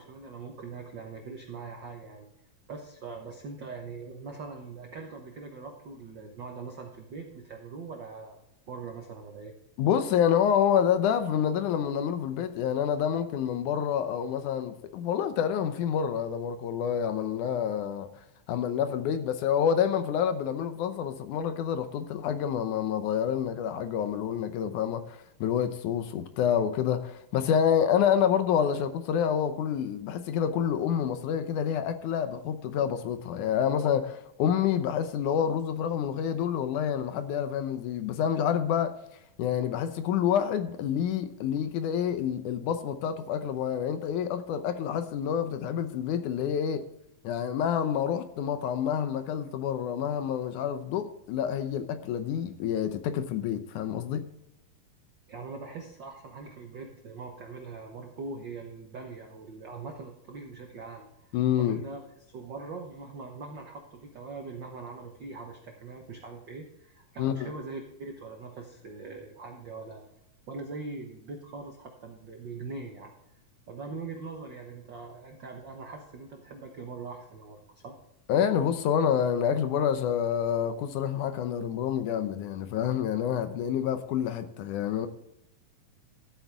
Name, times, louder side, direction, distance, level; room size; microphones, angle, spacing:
voice 1, 0.0-2.3 2.7-8.4 8.7-9.5 55.3-70.0 70.5-73.1 73.7-77.9, right 4 dB, 90° right, 1.0 m, -42 dB
voice 2, 9.8-18.1 18.5-39.0 39.4-46.8 47.2-54.3 61.3-61.8 67.2-67.5 78.3-85.1, left 8 dB, 75° left, 2.1 m, -28 dB
14.0 x 8.4 x 3.5 m
omnidirectional pair, 3.9 m